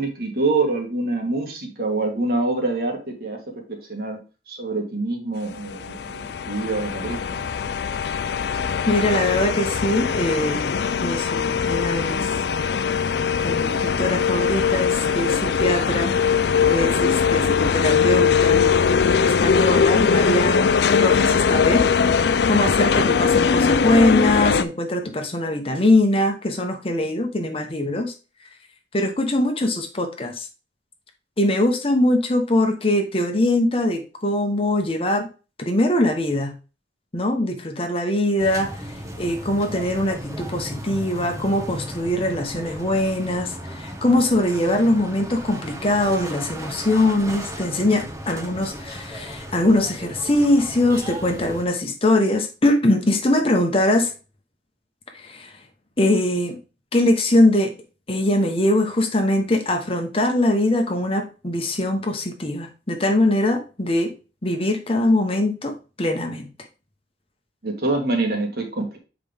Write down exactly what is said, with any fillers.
escritor o alguna música o alguna obra de arte te hace reflexionar sobre ti mismo en tu vida de la vida? Mira, la verdad que sí, eh, es una de mis escritoras favoritas, es psiquiatra, es psicoterapeuta española, Mariana Rojas Estabel. Cómo hacer que te pasen cosas buenas, encuentra tu persona vitamina, que son los que he leído, tiene más libros. Pero escucho mucho sus podcasts y me gusta mucho porque te orienta de cómo llevar primero la vida, ¿no? Disfrutar la vida, eh, cómo tener una actitud positiva, cómo construir relaciones buenas, cómo sobrellevar los momentos complicados de las emociones. Te enseña algunos, algunos ejercicios, te cuenta algunas historias. Y si tú me preguntaras eh, qué lección de ella me llevo es justamente afrontar la vida con una visión positiva, de tal manera de vivir cada momento plenamente. De todas maneras, estoy completamente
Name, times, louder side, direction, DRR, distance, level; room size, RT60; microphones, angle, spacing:
voice 1, 0.0-4.2 4.5-7.5 67.6-69.0, right 2 dB, 55° right, 2 dB, 2.0 m, -26 dB
dutch train leaving, 5.7-24.6, left 6 dB, 65° left, 0.4 m, -20 dB
voice 2, 8.9-10.7 11.0-12.3 13.4-16.2 16.7-18.6 19.2-21.9 22.4-28.1 28.9-30.5 31.4-35.3 35.6-36.5 37.1-54.1 55.1-55.5 56.0-56.6 56.9-57.7 58.1-64.1 64.4-66.5, left 1 dB, 30° left, 4 dB, 1.1 m, -22 dB
sound 1, 38.4-51.6, equal, 20° right, 1.1 m, -36 dB
7.7 x 4.9 x 3.6 m, 0.32 s
head